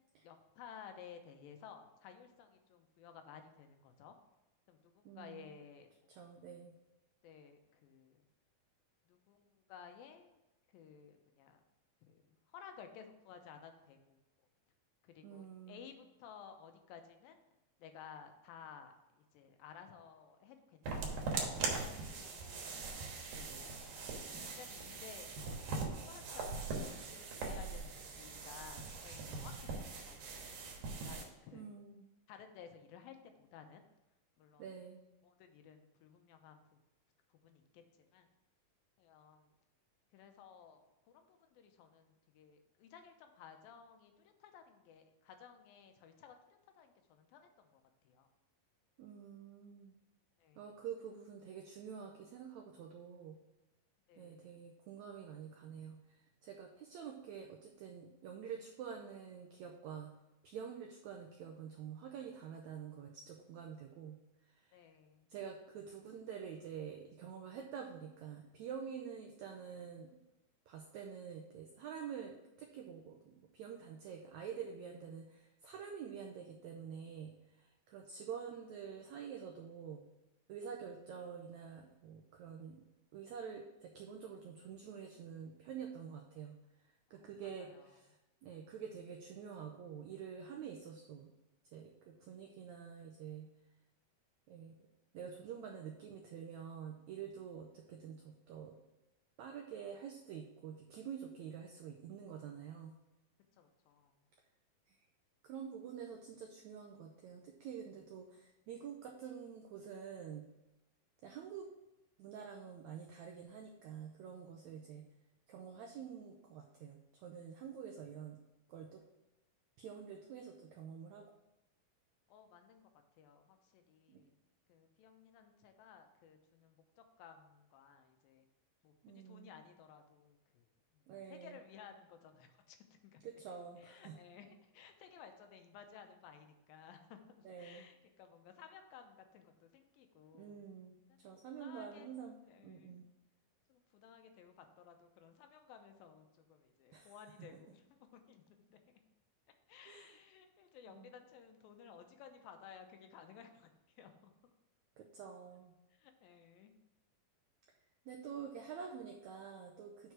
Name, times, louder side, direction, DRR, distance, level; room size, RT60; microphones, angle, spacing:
voice 1, 0.2-4.2 4.7-6.2 7.2-8.3 9.1-10.4 10.7-11.6 12.0-12.2 12.5-14.0 15.0-17.4 17.8-21.3 21.9-22.8 23.3-23.8 24.4-26.5 26.8-30.2 30.4-31.9 32.3-33.8 34.4-34.7 35.2-36.8 37.3-38.3 39.0-39.5 40.1-46.4 46.7-48.3 50.4-50.7 54.1-54.6 64.7-65.3 87.1-87.3 87.6-88.0 103.6-104.2 122.3-122.8 123.2-124.3 124.7-128.5 128.8-130.7 130.9-133.2 133.8-140.7 141.1-141.3 141.6-142.1 142.4-143.0 143.7-147.8 148.1-148.4 148.7-149.0 149.7-154.3 155.9-156.7, left 7 dB, 85° left, 6 dB, 2.6 m, -57 dB
voice 2, 5.0-5.5 6.1-6.7 15.2-15.9 31.5-32.0 34.6-35.0 49.0-50.0 50.6-53.4 54.2-60.1 60.4-64.2 64.5-64.8 65.3-70.2 70.7-80.0 80.5-82.8 83.1-91.3 91.7-93.5 94.5-94.7 95.1-98.8 99.4-102.9 104.9-105.0 105.4-110.5 111.2-111.7 112.2-115.1 115.5-118.4 118.7-119.0 119.8-121.2 124.1-124.2 129.0-129.5 131.1-131.6 133.2-134.2 137.4-137.9 140.3-142.4 142.6-143.0 146.9-147.1 147.4-147.5 149.8-150.1 150.9-151.1 155.0-155.7 158.0-160.1, right 7 dB, 90° right, 2 dB, 1.6 m, -48 dB
sound 1, 20.8-31.2, right 3 dB, 75° right, 2.9 m, -41 dB
6.4 x 4.6 x 5.9 m, 1.0 s
omnidirectional pair, 4.1 m